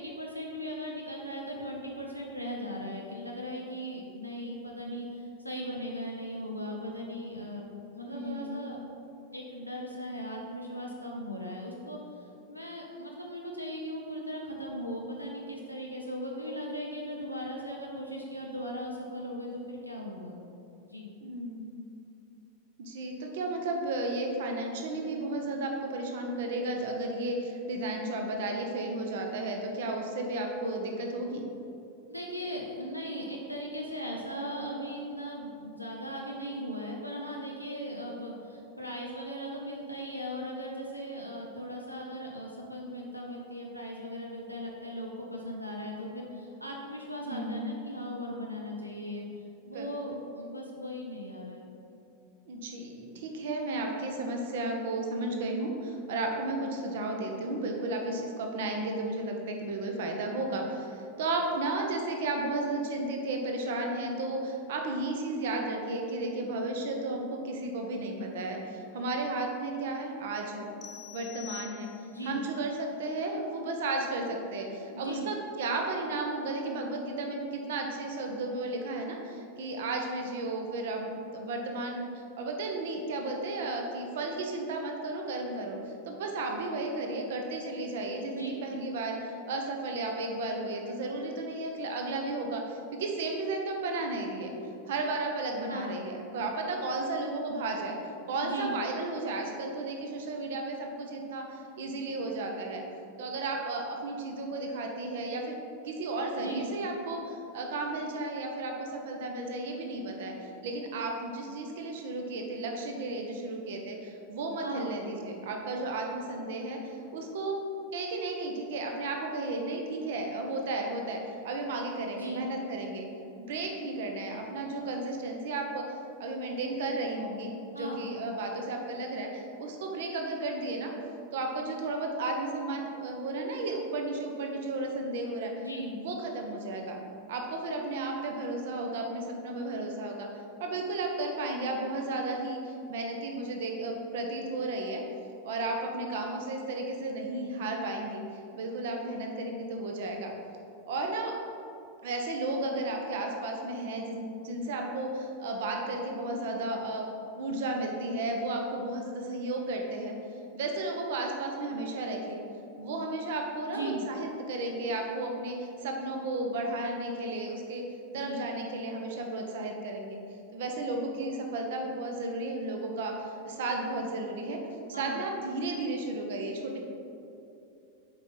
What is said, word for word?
Eighty percent भी अगर निकल रहा है तो ट्वेंटी परसेंट रह जा रहा है कि लग रहा है कि नहीं पता नहीं सही बनेगा या नहीं होगा, पता नहीं अ, मतलब थोड़ा-सा एक डर-सा है, आत्मविश्वास कम हो रहा है। उसको मैं मतलब मेरे को चाहिए कि वो पूरी तरह ख़त्म हो, पता नहीं किस तरीके से होगा क्योंकि लग रहा है कि मैं दोबारा से अगर कोशिश की और दोबारा असफल हो गई तो फिर क्या होगा? जी। जी, तो क्या मतलब अ, ये फाइनेंशियली भी बहुत ज़्यादा आपको परेशान करेगा ज अगर ये डिज़ाइन जो आप बता रही फ़ेल हो जाता है, तो क्या उससे भी आपको दिक्कत होगी? देखिए, नहीं, एक तरीके से ऐसा अभी इतना ज़्यादा आगे नहीं हुआ है, पर हाँ, देखिए अब प्राइज़ वग़ैरह तो मिलता ही है और अगर जैसे अ, थोड़ा-सा अगर असफलता मिलती है, प्राइज़ वग़ैरह मिलता है, लगता है लोगों को पसंद आ रहा है, तो फिर आत्मविश्वास आता है हुँ, ना कि हाँ, और बनाना चाहिए। तो बिल्कुल। बस वही नहीं आ रहा है। जी, ठीक है, मैं आपकी समस्या को समझ गई हूँ और आपको मैं कुछ सुझाव देती हूँ। बिल्कुल आप इस चीज़ को अपनाएँगे तो मुझे लगता है कि बिल्कुल फ़ायदा होगा। तो आप ना जैसे कि आप बहुत ज़्यादा चिंतित हैं, परेशान हैं, तो आप ये चीज़ याद रखिए कि देखिए भविष्य तो हमको किसी को भी नहीं पता है। हमारे हाथ में क्या है? आज है, वर्तमान है। हम जी, जो कर सकते हैं वो बस आज कर सकते हैं। अब उसका जी, क्या परिणाम होगा देखिए भगवद गीता में भी कितना अच्छे शब्दों में वो लिखा है ना कि आज में जियो फिर अब वर्तमान और बोलते हैं नी क्या बोलते हैं अ, कि फल की चिंता मत करो, कर्म करो। तो बस आप भी वही करिए, करते चली जाइए। जैसे कि जी, पहली बार असफल आप एक बार हुए, तो ज़रूरी तो नहीं है कि अगला भी होगा, क्योंकि सेम डिज़ाइन तो आप बना नहीं रही है। हर बार आप अलग बना हाँ, रही है। क्या पता कौन-सा लोगों को भा जाए, कौन-सा जी, वायरल हो जाए। आजकल तो देखिए सोशल मीडिया पे सब कुछ इतना ईज़िली हो जाता है। तो अगर आप अ, अपनी चीज़ों को दिखाती है या फिर किसी और ज़रिए जी, से आपको अ, काम मिल जाए या फिर आपको सफलता मिल जाए, ये भी नहीं पता है। लेकिन आप जिस चीज़ के लिए शुरू किए थे, लक्ष्य के लिए जो शुरू किए थे, वो मत हाँ, हिलने दीजिए। आपका जो आत्मसंदेह है, उसको कहिए कि नहीं, नहीं ठीक है, अपने आप को कहिए नहीं ठीक है, अ, होता है, होता है, अभी हम आगे करेंगे, जी, मेहनत करेंगे। ब्रेक नहीं करना है, अपना जो कंसिस्टेंसी आप अभी मेंटेन कर रही होंगी, जो हाँ, कि अ, बातों से आपको लग रहा है, उसको ब्रेक अगर कर दिए ना, तो आपका जो थोड़ा बहुत आत्मसम्मान अ, हो रहा है ना, ये ऊपर-नीचे, ऊपर-नीचे हो रहा है, संदेह हो रहा है, जी, वो खत्म हो जाएगा। आपको फिर अपने आप पे भरोसा होगा, अपने सपनों पे भरोसा होगा और बिल्कुल आप कर पाएँगे। आप बहुत ज़्यादा ही मेहनती मुझे देख अ, प्रतीत हो रही है और आप अपने कामों से इस तरीके से नहीं हार पाएँगी। बिल्कुल आप मेहनत करेंगी तो हो जाएगा। और ना वैसे लोग अगर आपके आस-पास में हैं जिन जिनसे आपको अ, बात करके बहुत ज़्यादा अ, ऊर्जा मिलती है, वो आपको बहुत ज़्यादा सहयोग करते हैं, वैसे लोगों को आस-पास में हमेशा रखिए। वो हमेशा आपको ना जी, उत्साहित करेंगे, आपको अपने सपनों को बढ़ाने के लिए, उसके तरफ जी, जाने के लिए हमेशा प्रोत्साहित करेंगे। तो वैसे लोगों की सफलता भी बहुत ज़रूरी है, उन लोगों का साथ बहुत ज़रूरी है। साथ हाँ, में आप धीरे-धीरे शुरू करिए, छोटे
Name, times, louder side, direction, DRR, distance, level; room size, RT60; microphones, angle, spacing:
voice 1, 0.0-8.8 9.3-20.4 20.9-21.1 32.1-49.3 49.6-51.7 72.1-72.4 74.9-75.3 88.3-88.5 95.7-95.9 98.4-98.7 106.4-106.7 114.6-114.9 122.1-122.5 127.7-128.0 135.6-135.9 163.7-164.0 168.1-168.4 174.9-175.2, equal, 90° right, -1 dB, 0.7 m, -38 dB
voice 2, 8.1-8.6 21.2-21.8 22.8-31.4 47.3-47.6 49.7-50.2 52.5-70.7 71.1-71.9 72.3-94.5 94.9-97.9 98.3-102.8 103.2-105.5 105.8-117.5 117.9-123.0 123.4-130.9 131.3-135.7 135.9-137.0 137.3-140.3 140.6-145.0 145.4-150.3 150.9-151.4 152.0-157.0 157.3-160.2 160.5-162.4 162.8-167.8 168.1-170.2 170.5-174.6 175.0-176.8, right 2 dB, 55° right, 2 dB, 0.9 m, -33 dB
sound 1, 70.8-72.3, left 12 dB, 25° left, 0.5 m, -46 dB
7.7 x 4.8 x 3.9 m, 2.7 s
figure-of-eight pair, 90°, 0 cm